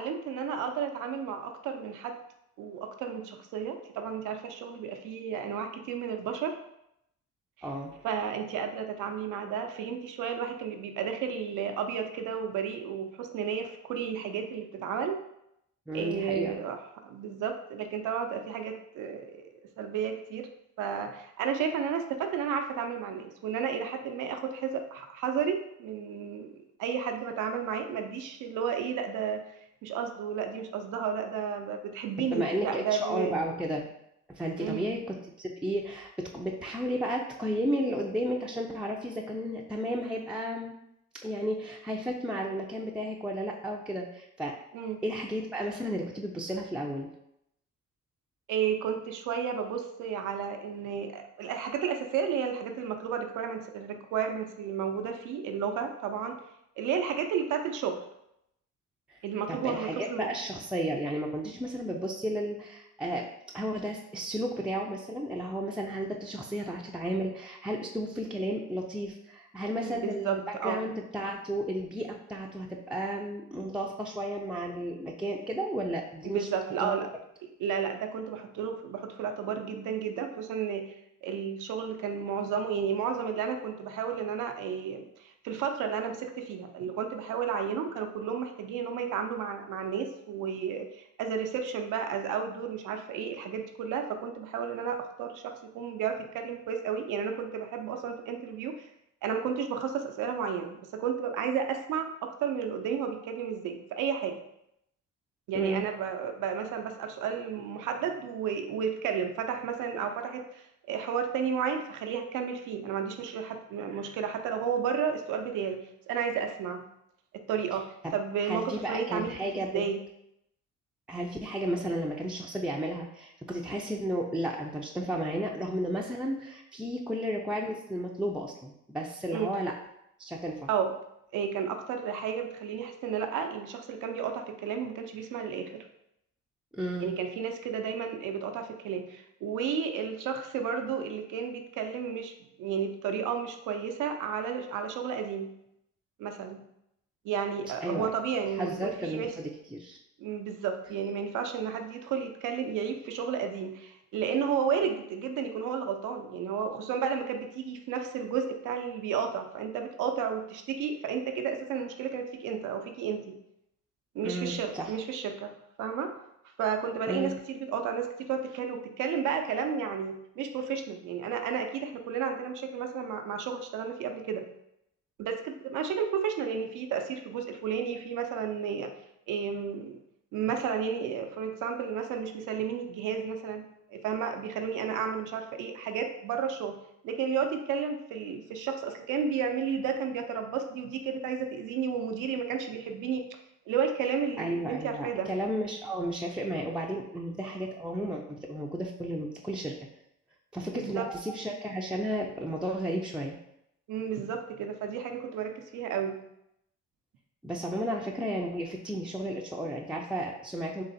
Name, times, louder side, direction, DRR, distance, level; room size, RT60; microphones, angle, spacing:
voice 1, 0.0-2.2 2.6-6.6 7.6-7.7 8.0-15.2 15.9-19.4 19.8-20.5 20.8-26.5 26.8-29.4 29.8-33.4 34.6-35.0 44.7-45.0 48.5-56.3 56.8-58.0 59.2-60.3 69.8-70.8 76.2-77.1 77.4-80.9 81.2-98.9 99.2-104.4 105.5-115.8 116.1-116.8 117.5-117.9 118.1-120.0 129.3-129.5 130.7-130.9 131.3-135.8 137.0-142.3 142.6-145.5 146.2-146.6 147.2-149.3 150.2-163.2 164.1-165.5 165.8-166.1 166.6-174.4 175.2-178.9 179.3-180.0 180.3-183.7 183.9-186.8 187.0-193.3 193.7-195.3 200.7-201.1 203.9-206.2, right 7 dB, 85° right, 5 dB, 0.6 m, -32 dB
voice 2, 7.6-7.9 15.9-16.6 32.2-33.9 34.3-40.7 41.2-44.6 45.0-47.1 59.1-59.2 59.5-63.3 63.5-76.5 76.8-77.0 105.5-105.8 118.0-118.1 118.4-119.7 121.1-129.7 130.2-130.7 136.7-137.1 147.8-148.1 148.6-150.0 164.2-164.9 167.1-167.4 194.4-199.7 200.5-203.4 207.4-210.8, equal, 5° right, -2 dB, 0.5 m, -33 dB
3.9 x 3.0 x 4.1 m, 0.79 s
cardioid pair, 90°, 30 cm